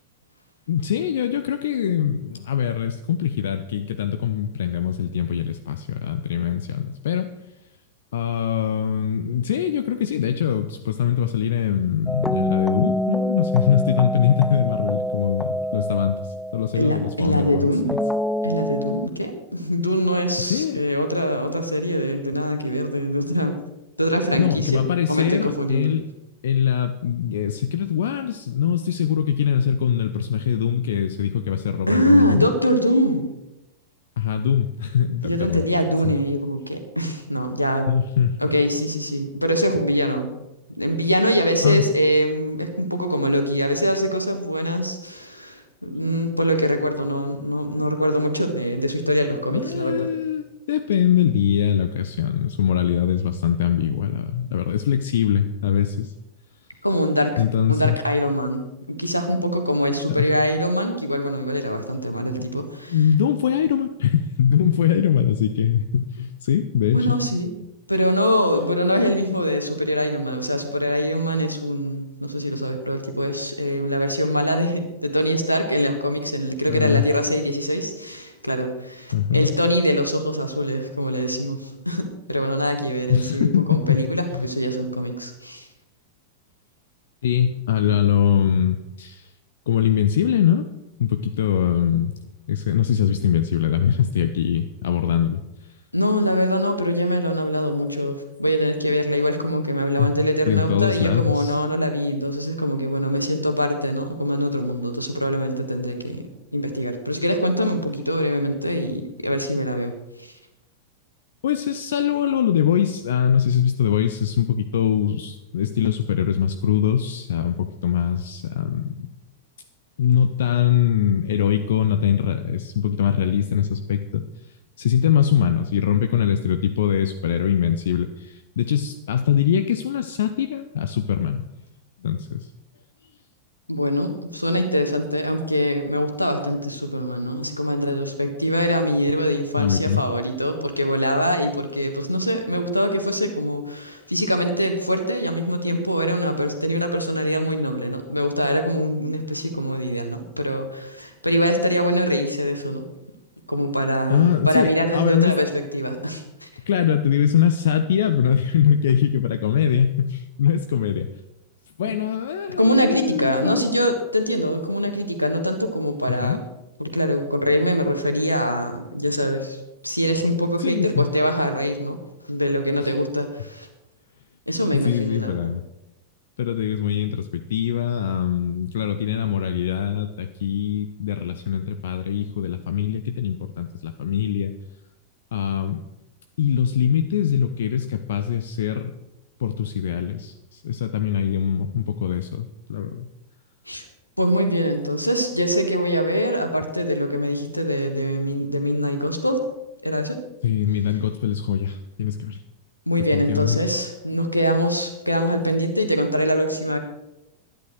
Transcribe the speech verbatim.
Sí, yo, yo creo que, a ver, es complejidad que, que tanto comprendemos el tiempo y el espacio a tridimensiones, pero um, sí, yo creo que sí, de hecho, supuestamente va a salir en, en la de U, no, no sé, no estoy tan pendiente de Marvel como lo estaba antes, solo sé lo de los Thunderbolts. ¿Qué? Dune no es sí. eh, otra, otra serie de, de nada que ver, de, de otra, de otra franquicia. No, que va a aparecer el... En la eh, Secret Wars, no estoy seguro qué quieren hacer con el personaje de Doom que se dijo que va a ser Robert. Ah, Doctor Doom. Ajá, Doom. Yo no entendía Doom y como que. No, ya. Ok, sí, sí, sí. Pero eso es un villano. Un villano y a veces eh, es un poco como Loki. A veces hace cosas buenas. Por lo que recuerdo, no, no, no recuerdo mucho de, de su historia de los cómics, la verdad. Depende del día, la ocasión. Su moralidad es bastante ambigua, la, la verdad. Es flexible a veces. Como un Dark, Entonces, un Dark Iron Man. Quizás un poco como el Super Iron Man, que igual cuando igual era bastante mal el tipo. Doom fue Iron Man. Doom fue Iron Man, así que. Sí, de hecho. Bueno, sí. Pero no, pero no es el mismo de Super Iron Man. O sea, Super Iron Man es un. No sé si lo sabes, pero el tipo es eh, la versión mala de, de Tony Stark en los cómics, en, creo que era de la Tierra seis dieciséis. Claro. Uh-huh. El Tony de los ojos azules, como le decimos. Pero bueno, nada que ver. Es tipo como películas, porque eso ya son cómics. Sí, a lo, a lo como el Invencible, ¿no? Un poquito, um, ese, no sé si has visto Invencible, también estoy aquí abordando. No, la verdad no, pero ya me lo han hablado mucho. Voy a tener que verla, igual como que me hablaban del Eternauta y yo como no, no la vi, entonces es como que bueno, me siento parte, ¿no? Como en otro mundo, entonces probablemente tendré que investigar. Pero si quieres cuéntame un poquito brevemente y a ver si me la veo. Pues es algo, algo lo de Boys, ah, no sé si has visto The Boys, es un poquito estilo superhéroes más crudos, ah, un poquito más, um, no tan heroico, no tan, es un poquito más realista en ese aspecto. Se sienten más humanos y rompe con el estereotipo de superhéroe invencible. De hecho, es, hasta diría que es una sátira a Superman. Entonces... Bueno, suena interesante, aunque me gustaba bastante Superman, ¿no? Así como en retrospectiva era mi héroe de infancia ah, favorito, porque volaba y porque, pues no sé, me gustaba que fuese como físicamente fuerte y al mismo tiempo era una, tenía una personalidad muy noble, ¿no? Me gustaba, era como una especie como de idea, ¿no? Pero, pero igual estaría bueno reírse de eso, como para, ah, para sí, mirar desde otra perspectiva. Claro, te digo, es una sátira, pero no que que para comedia, no es comedia. Bueno, como una crítica, ¿no? Si yo te entiendo, es como una crítica, no tanto como para... Porque claro, con reírme me refería a, ya sabes, si eres un poco sí, hater, pues te vas a reír, ¿no? De lo que no te gusta. Eso me Sí, sí, pero, pero te digo, es muy introspectiva, um, claro, tiene la moralidad aquí de relación entre padre e hijo, de la familia, qué tan importante es la familia, um, y los límites de lo que eres capaz de ser por tus ideales. Esa también hay un, un poco de eso, la verdad. Pues muy bien, entonces ya sé que voy a ver, aparte de lo que me dijiste de, de, de Midnight Gospel, ¿era eso? Sí, Midnight Gospel es joya, tienes que verlo. Muy bien, entonces nos quedamos, quedamos al pendiente y te contaré la próxima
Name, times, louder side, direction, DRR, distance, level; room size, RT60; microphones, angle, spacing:
voice 1, 0.7-7.3 8.1-18.0 18.9-19.1 20.4-20.8 24.3-26.0 26.4-32.5 34.2-35.6 36.0-36.1 37.9-38.5 41.6-41.9 49.5-56.1 57.4-58.0 60.1-60.3 62.3-67.2 76.7-77.1 79.1-79.5 83.1-84.1 84.3-84.5 87.2-89.3 89.7-90.7 91.0-92.1 92.5-95.4 100.0-100.1 100.5-101.6 111.4-119.1 120.0-124.2 124.8-131.5 132.0-132.5 139.6-140.1 154.1-155.3 156.7-161.1 161.8-163.6 166.1-166.4 170.6-171.1 172.8-172.9 174.7-175.6 176.4-184.5 185.3-185.8 186.4-188.9 189.4-193.1 200.4-202.4 203.1-203.6, left 9 dB, 60° left, 9 dB, 0.6 m, -22 dB
sound 1, 12.1-17.2 17.9-19.1, left 1 dB, 5° left, 0.3 m, -26 dB
voice 2, 16.7-17.9 18.4-23.6 24.0-25.9 31.9-33.3 35.2-37.9 38.4-40.3 40.8-50.1 56.8-57.4 57.7-63.0 66.9-67.5 67.9-85.7 87.8-88.0 95.9-106.3 106.5-109.9 110.2-110.3 133.7-152.9 153.5-156.5 162.6-166.4 166.8-169.6 169.8-172.0 172.3-173.7 174.5-175.5 193.7-193.8 194.2-199.4 199.8-200.2 202.9-206.8, equal, 85° left, 6 dB, 1.6 m, -23 dB
11.5 x 10.0 x 6.4 m, 0.94 s
figure-of-eight pair, 90°, 0 cm